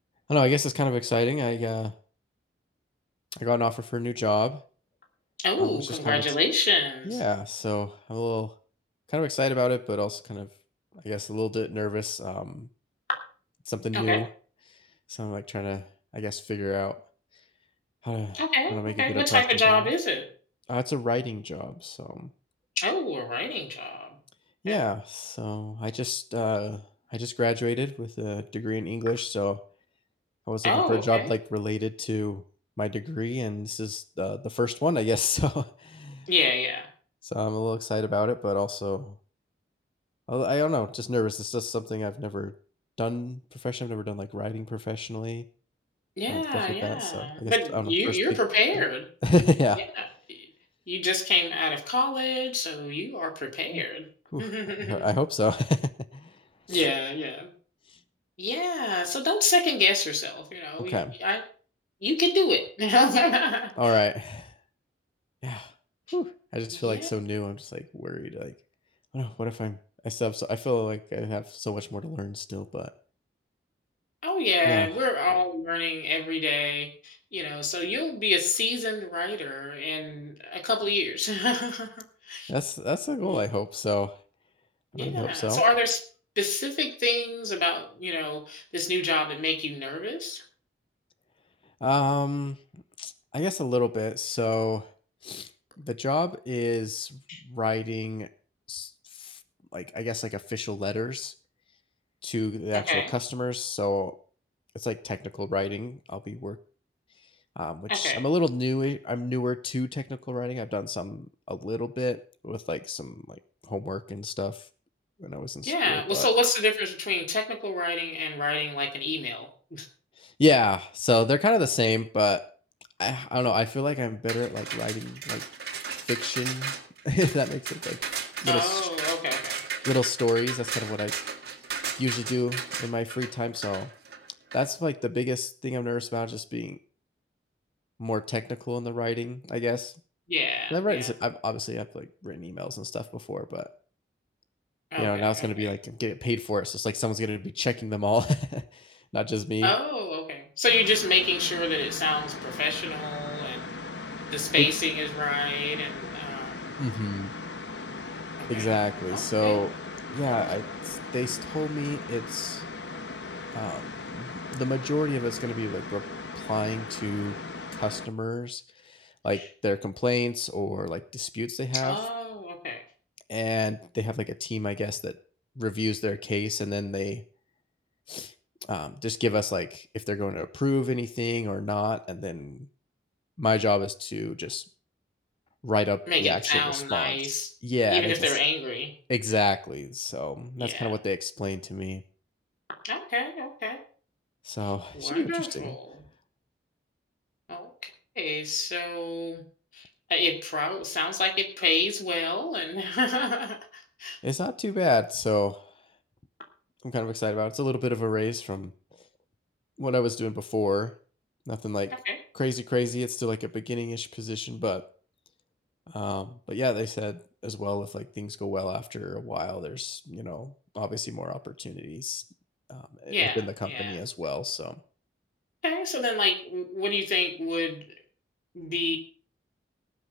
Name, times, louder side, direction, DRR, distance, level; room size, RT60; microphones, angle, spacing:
voice 1, 0.3-1.9 3.3-4.6 5.6-6.2 7.0-8.5 9.1-10.5 10.9-12.7 13.7-14.3 15.1-15.9 16.1-16.9 18.0-18.4 18.7-19.4 20.7-22.3 24.6-26.8 27.1-29.6 30.5-32.4 32.8-36.3 37.3-39.1 40.3-42.5 43.0-45.4 46.3-46.4 46.8-48.2 49.2-49.8 53.7-53.8 54.3-54.5 54.8-56.3 56.7-56.8 60.8-61.1 63.8-64.5 65.4-65.7 66.1-68.5 69.1-69.8 70.0-72.9 74.6-74.9 82.5-84.2 84.9-85.6 91.8-92.6 93.0-94.9 95.2-95.5 95.8-97.2 97.5-98.3 98.7-99.4 99.7-101.3 102.2-104.1 104.7-106.6 107.6-112.2 112.4-113.4 113.7-114.7 115.2-116.3 120.2-122.4 123.0-125.4 126.0-126.7 127.0-128.0 128.4-128.8 129.8-131.1 132.0-133.9 134.5-136.8 138.0-139.9 140.7-143.7 145.0-149.7 154.6-154.7 156.8-157.3 158.5-159.7 160.1-162.7 163.5-163.8 164.1-166.0 166.4-167.4 167.7-172.0 173.3-175.1 175.6-177.2 178.1-178.3 178.7-182.7 183.4-184.6 185.6-187.1 187.6-188.4 189.1-192.0 194.4-195.7 204.2-205.7 206.8-208.7 209.8-210.9 211.5-211.9 212.3-214.8 215.9-222.2 222.7-223.5 223.8-224.7, left 2 dB, 30° left, 13 dB, 0.6 m, -29 dB
voice 2, 5.4-7.2 13.9-14.2 18.3-20.3 22.8-24.2 24.7-24.8 30.6-31.3 36.3-36.9 46.2-49.1 50.0-50.5 50.9-54.1 54.4-55.1 56.7-57.5 58.4-61.4 62.0-64.0 66.7-67.1 74.2-81.9 82.2-82.5 83.2-83.4 84.9-86.0 86.4-90.4 97.3-97.4 102.7-103.1 107.9-108.2 115.6-119.9 128.5-129.6 140.3-141.1 144.9-145.7 149.6-153.6 154.3-156.7 158.4-158.7 159.1-159.6 160.2-160.5 169.3-169.4 171.7-172.8 186.1-187.5 187.9-188.9 190.6-190.9 192.8-193.8 194.6-196.0 197.5-197.9 198.2-199.4 199.7-199.8 200.1-204.2 212.0-212.2 223.1-224.0 225.6-227.8 228.5-229.0, left 3 dB, 45° left, 4 dB, 2.6 m, -27 dB
sound 1, 124.3-134.7, right 6 dB, 65° right, 2.1 m, -35 dB
Industrial Air Noise, 150.7-168.1, left 3 dB, 85° left, 1.2 m, -38 dB
18.5 x 8.0 x 5.5 m, 0.40 s
head